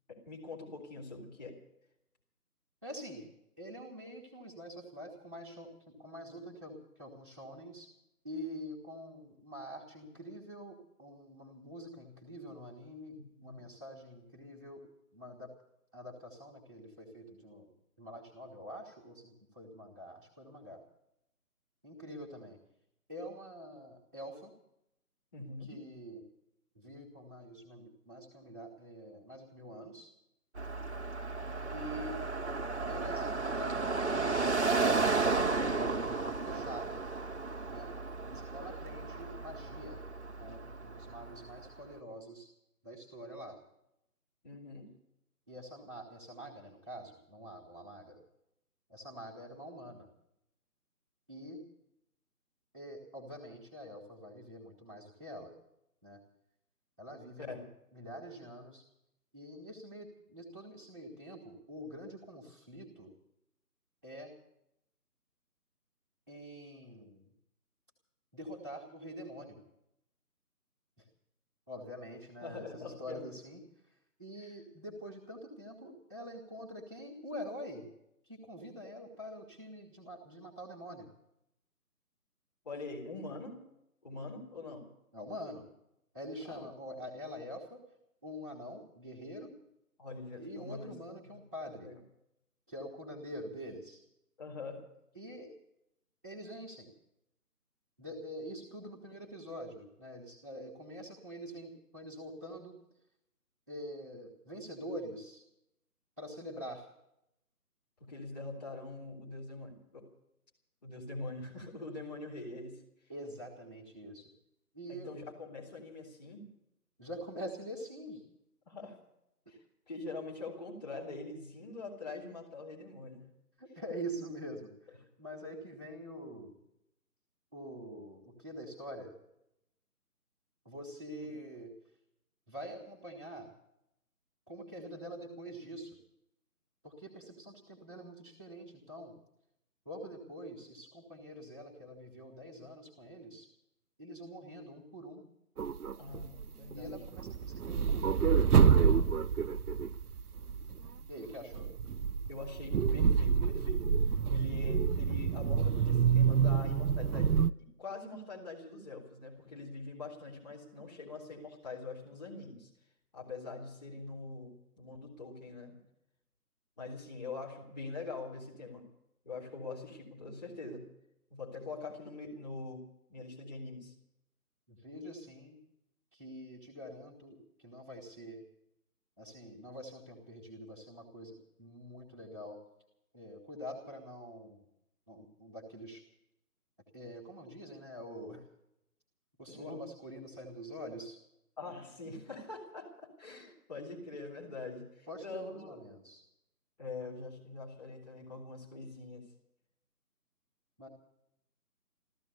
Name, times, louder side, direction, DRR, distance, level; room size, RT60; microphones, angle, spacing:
voice 1, 0.1-1.6 13.1-13.6 25.3-25.7 44.4-44.9 57.4-57.6 72.4-73.3 74.4-74.5 82.6-83.6 84.0-84.9 86.4-87.0 90.0-90.9 91.8-92.0 94.4-94.8 108.0-110.1 110.8-112.8 114.9-116.4 118.7-119.0 119.5-119.6 119.9-123.3 131.2-131.3 146.0-147.0 152.3-162.7 163.1-165.8 166.8-168.8 169.2-170.9 171.3-173.9 189.5-189.7 191.6-195.8 196.8-199.2, left 3 dB, 25° left, -3 dB, 3.2 m, -44 dB
voice 2, 2.8-3.3 3.6-7.9 8.2-14.8 15.1-15.5 15.9-17.7 18.0-20.8 21.8-22.6 23.1-24.5 25.6-26.2 26.7-30.1 31.7-32.2 32.9-37.1 37.7-37.9 38.2-40.0 40.4-42.5 42.8-43.6 45.5-48.2 48.9-50.1 51.3-51.6 52.7-55.5 56.0-56.2 57.0-57.6 57.9-58.8 59.3-63.1 64.0-64.3 66.3-67.3 68.3-69.6 71.0-71.1 71.7-73.6 74.2-77.9 78.2-81.1 85.1-85.6 86.1-87.8 88.2-89.5 90.4-91.9 92.7-94.0 95.1-95.5 96.2-96.9 98.0-102.8 103.7-105.4 106.2-106.9 113.1-114.3 114.7-115.2 117.0-118.2 119.4-119.5 123.6-126.6 127.5-129.1 130.6-131.7 132.5-133.5 134.5-136.0 136.8-139.1 139.8-143.5 144.0-145.2 146.7-149.1 151.1-151.7 174.7-175.6 176.1-178.4 179.2-182.6 183.1-184.6 185.1-186.0 186.9-188.4 189.4-191.2 195.1-196.2 200.8-200.9, equal, 10° right, -9 dB, 1.1 m, -46 dB
Car passing by, 30.6-41.7, right 3 dB, 45° right, 0.9 m, -33 dB
sound 1, 145.6-146.5 146.7-150.9 151.5-157.5, right 7 dB, 70° right, 0.5 m, -27 dB
14.5 x 14.5 x 6.9 m, 0.82 s
figure-of-eight pair, 155°, 46 cm